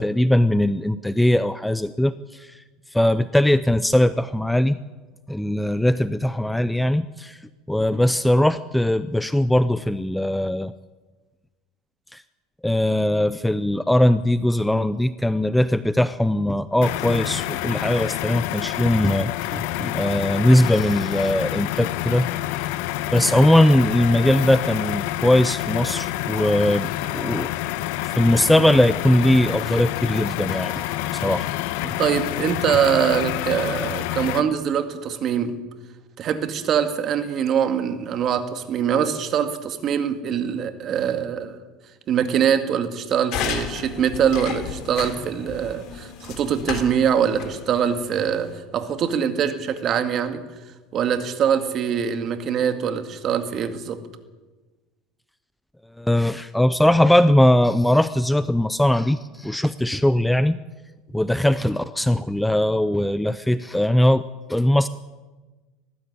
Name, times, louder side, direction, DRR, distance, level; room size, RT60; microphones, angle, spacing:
voice 1, 0.0-2.6 2.9-4.8 5.3-7.4 7.7-10.7 12.1-12.2 12.6-22.3 23.1-27.7 28.1-31.5 31.8-31.9 56.0-60.6 61.1-64.2 64.5-64.9, left 1 dB, 5° left, 14 dB, 0.5 m, -20 dB
sound 1, 16.8-34.4, left 15 dB, 75° left, 1.0 m, -28 dB
voice 2, 32.0-35.6 36.2-41.6 42.1-50.4 50.9-54.0, right 8 dB, 40° right, 9 dB, 2.1 m, -23 dB
sound 2, 43.3-48.6, left 8 dB, 55° left, 3.4 m, -33 dB
20.0 x 15.0 x 9.9 m, 1.3 s
supercardioid pair, 135°, 0 cm